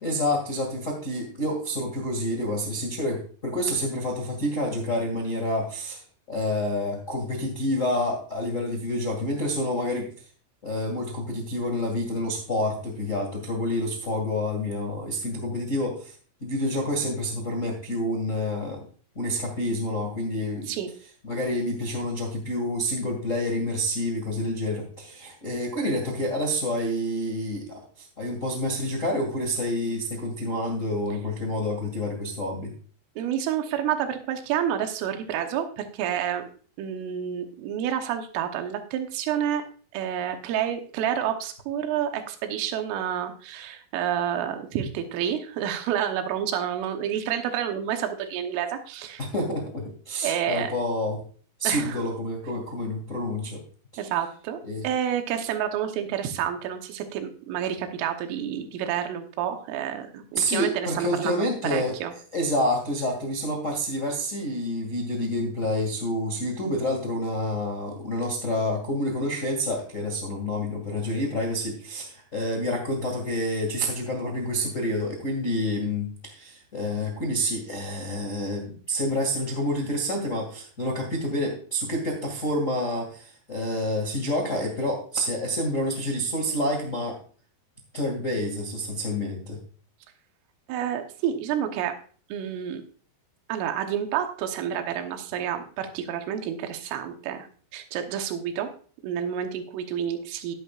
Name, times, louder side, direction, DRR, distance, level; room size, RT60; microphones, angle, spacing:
voice 1, 0.0-10.1 10.6-16.1 16.4-18.8 19.1-20.7 21.2-32.7 49.2-51.2 51.6-53.6 54.6-54.9 60.3-62.0 62.3-87.2 87.9-89.6, left 1 dB, 90° left, 1 dB, 0.7 m, -28 dB
voice 2, 33.2-36.5 36.8-39.6 39.9-49.2 50.2-50.7 51.7-52.0 54.0-54.6 54.8-62.1 90.7-92.0 92.3-92.8 93.5-97.5 97.7-98.7 99.0-100.6, right 9 dB, 85° right, 5 dB, 3.7 m, -29 dB
13.0 x 10.5 x 2.5 m, 0.42 s
omnidirectional pair, 5.6 m